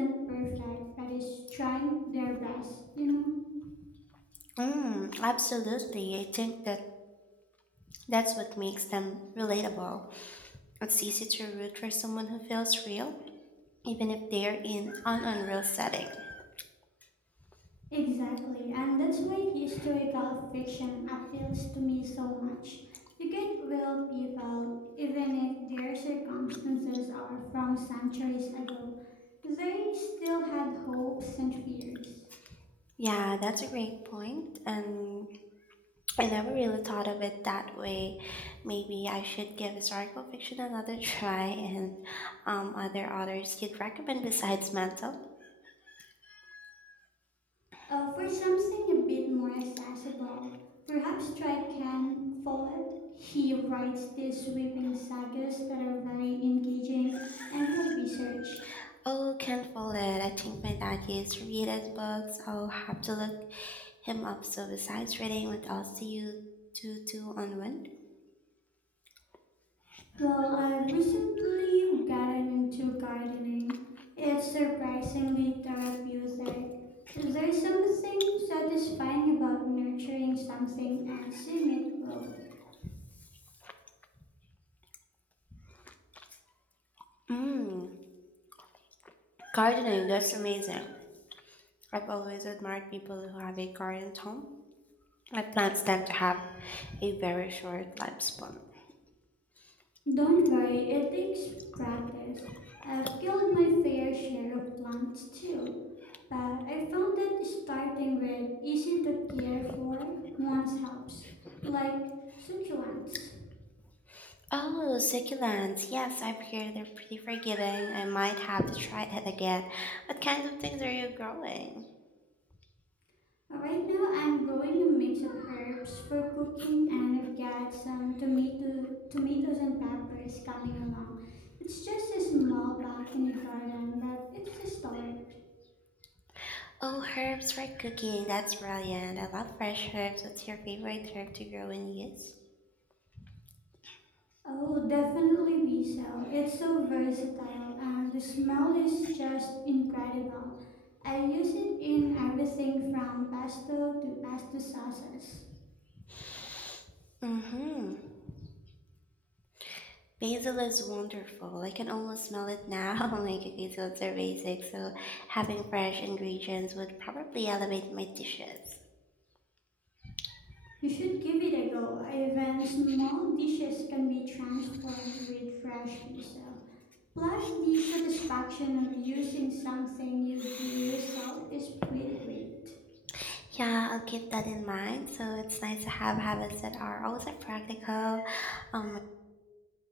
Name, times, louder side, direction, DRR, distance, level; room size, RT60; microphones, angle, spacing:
voice 1, 0.0-3.3 17.9-22.8 23.2-24.7 25.0-28.9 29.4-32.0 47.9-50.5 50.9-52.8 53.2-58.6 70.1-73.7 74.2-76.7 77.1-82.3 100.1-102.4 102.8-105.7 106.3-111.2 111.6-111.9 112.4-113.2 123.5-131.1 131.7-135.2 144.4-150.5 151.0-155.4 170.8-176.6 177.1-182.5, equal, 40° left, -2 dB, 1.4 m, -32 dB
voice 2, 4.6-6.8 7.9-10.6 10.9-13.1 13.8-16.5 19.7-19.9 21.4-21.6 32.3-32.6 33.0-35.3 36.2-47.0 47.7-47.9 50.0-50.4 57.1-66.4 66.7-67.8 69.9-70.0 71.5-71.7 75.8-76.0 76.5-76.6 77.1-77.3 81.1-81.4 82.2-82.9 83.6-83.7 85.7-86.3 87.3-87.9 88.6-88.7 89.4-91.0 91.5-91.6 91.9-94.4 95.3-98.9 99.6-99.7 101.9-102.0 102.4-103.1 104.6-104.7 105.4-105.5 106.0-106.2 109.3-110.0 111.2-111.7 112.4-112.5 114.1-121.9 126.6-126.7 130.2-130.3 130.6-130.9 133.0-133.4 134.5-135.1 136.3-142.3 143.8-144.0 149.0-149.1 156.1-156.8 157.2-158.0 159.6-168.8 170.0-170.8 172.6-173.1 174.5-175.3 175.9-176.5 177.4-178.3 179.2-179.4 180.4-181.3 182.1-182.3 183.1-189.0, left 1 dB, 5° left, 6 dB, 0.3 m, -36 dB
7.6 x 4.6 x 3.2 m, 1.3 s
head